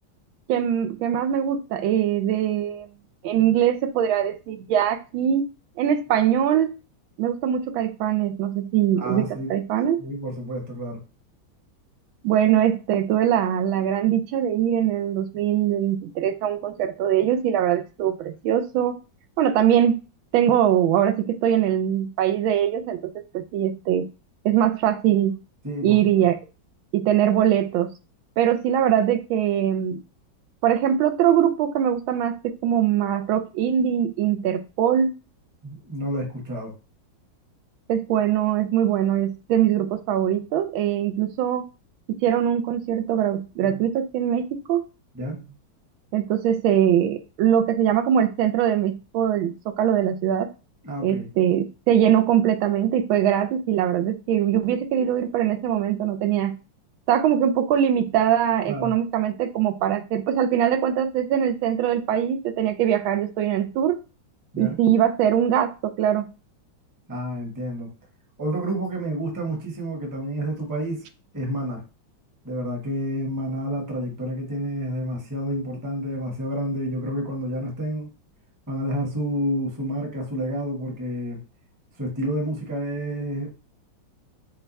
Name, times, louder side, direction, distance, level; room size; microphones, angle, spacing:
voice 1, 0.5-2.9 3.2-5.4 5.8-6.8 7.2-10.0 12.2-19.0 19.4-20.0 20.3-24.1 24.4-25.4 25.8-26.4 26.9-27.9 28.4-30.0 30.6-35.1 37.9-41.7 42.1-44.8 46.1-50.5 51.0-56.5 57.1-64.0 64.6-66.2, right 10 dB, 80° right, 1.4 m, -22 dB
voice 2, 9.0-9.5 10.0-11.0 25.6-26.0 35.6-36.7 43.6-43.8 45.1-45.5 50.8-51.3 58.7-58.9 64.5-64.8 67.1-67.9 68.4-71.0 71.3-71.8 72.4-78.1 78.7-81.4 82.0-83.5, equal, 15° right, 0.8 m, -29 dB
5.6 x 2.3 x 4.0 m
omnidirectional pair, 2.2 m